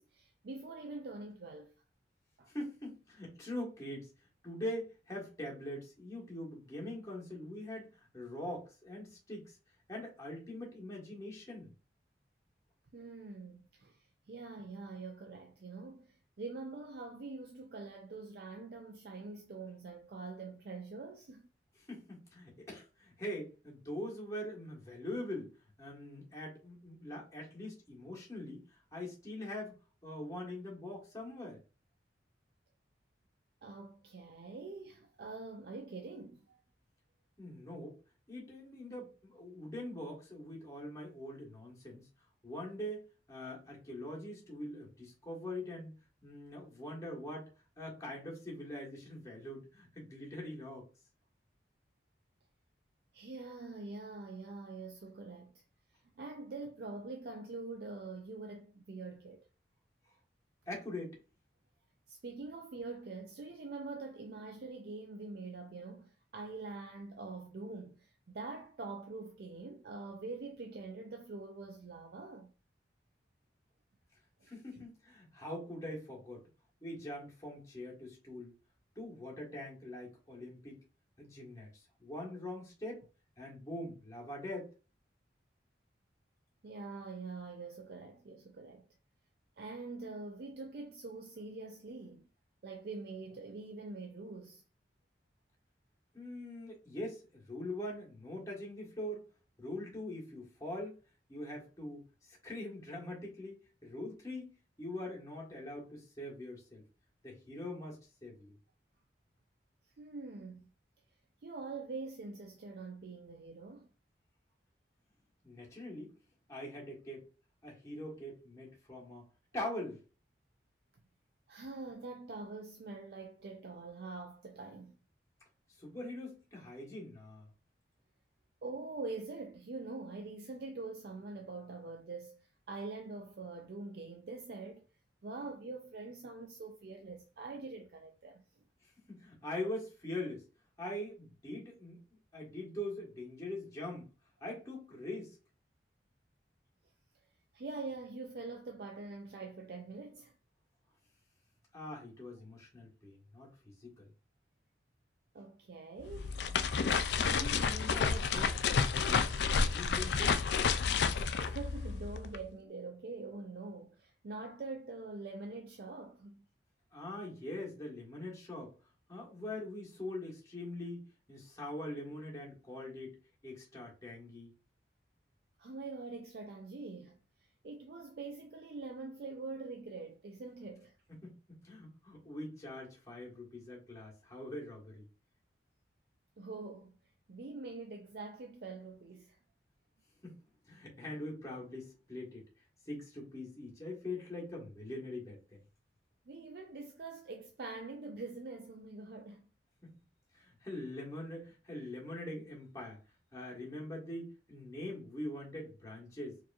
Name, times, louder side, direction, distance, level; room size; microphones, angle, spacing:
voice 1, 0.0-1.8 2.4-2.5 12.9-21.5 33.6-36.6 53.1-55.6 56.2-59.4 62.1-72.5 74.4-74.9 86.6-88.9 89.6-92.3 92.6-94.6 110.0-110.7 111.4-113.9 121.5-125.0 128.6-134.8 135.2-138.6 147.5-150.4 155.3-156.9 161.4-166.5 175.6-181.0 186.4-187.0 187.3-189.4 196.3-199.5, right 3 dB, 60° right, 0.4 m, -45 dB
voice 2, 2.5-4.1 4.4-9.6 9.9-11.7 21.9-25.5 25.8-29.8 30.0-31.6 37.4-38.0 38.3-42.1 42.4-47.5 47.8-50.9 60.7-61.2 74.4-76.5 76.8-78.5 78.9-80.8 81.2-83.0 83.4-84.7 96.1-99.3 99.6-101.0 101.3-102.0 102.3-106.8 107.2-108.5 115.4-116.1 116.5-117.3 117.6-119.2 119.5-120.0 125.8-127.5 138.8-140.4 140.8-142.0 142.3-144.1 144.4-145.4 151.7-154.1 157.2-160.4 166.9-168.7 169.1-174.5 181.2-185.1 190.2-190.4 190.6-192.4 192.8-195.6 199.8-199.9 200.3-203.0 203.3-206.4, left 1 dB, 20° left, 1.4 m, -43 dB
sound 1, 156.0-162.4, left 5 dB, 70° left, 0.3 m, -31 dB
4.7 x 2.9 x 2.4 m
head